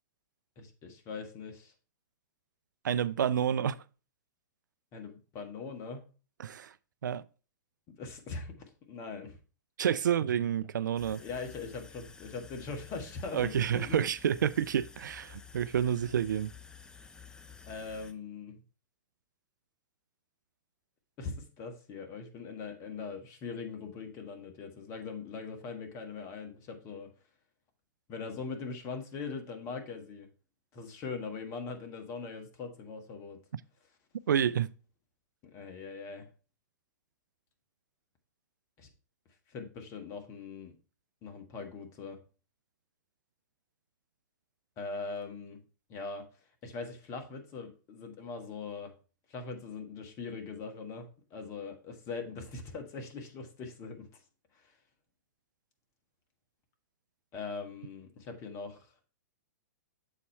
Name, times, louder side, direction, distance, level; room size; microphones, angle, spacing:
voice 1, 0.6-1.7 4.9-6.0 8.0-8.5 8.9-9.4 11.2-14.0 17.7-18.5 21.2-27.1 28.1-30.3 30.7-33.4 35.5-36.3 38.8-38.9 39.5-40.7 41.2-42.2 44.8-45.6 45.9-46.2 46.6-48.9 49.3-54.1 54.5-54.7 57.3-58.9, left 4 dB, 30° left, 1.6 m, -41 dB
voice 2, 2.8-3.8 6.4-6.7 7.0-7.2 9.8-11.2 13.3-16.5 34.3-34.7, right 9 dB, 75° right, 0.4 m, -29 dB
sound 1, 11.0-18.1, left 6 dB, 10° left, 0.5 m, -52 dB
7.3 x 4.2 x 4.4 m
hypercardioid pair, 125°, 10 cm